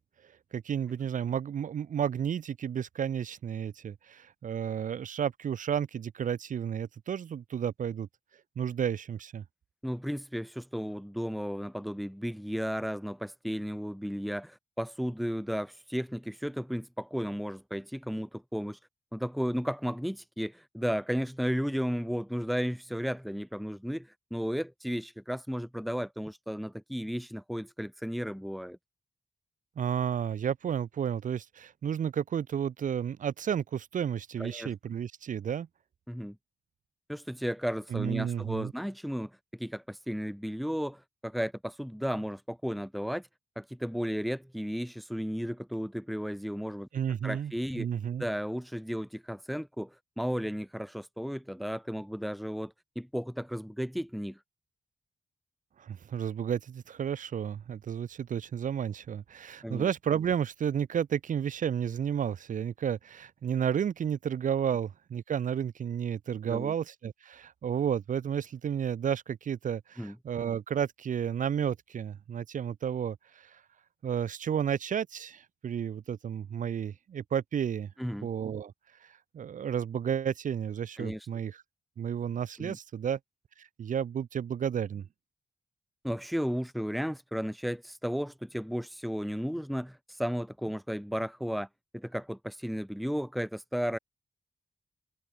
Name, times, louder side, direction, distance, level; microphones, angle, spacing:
voice 1, 0.5-8.1 8.6-9.4 29.8-35.7 37.9-38.7 46.9-48.2 55.8-73.6 74.0-77.9 78.2-78.7 79.0-79.1 79.3-81.6 82.0-83.2 83.6-85.1, right 8 dB, 80° right, 3.6 m, -32 dB
voice 2, 9.8-18.8 19.1-28.8 34.4-34.7 36.1-36.4 37.1-43.3 43.6-46.9 47.2-47.9 48.2-54.4 59.6-59.9 66.5-66.7 70.0-70.2 78.0-78.3 81.0-81.3 82.6-82.8 86.0-91.7 91.9-94.0, equal, ahead, 1.4 m, -34 dB
wide cardioid pair, 150°, 13 cm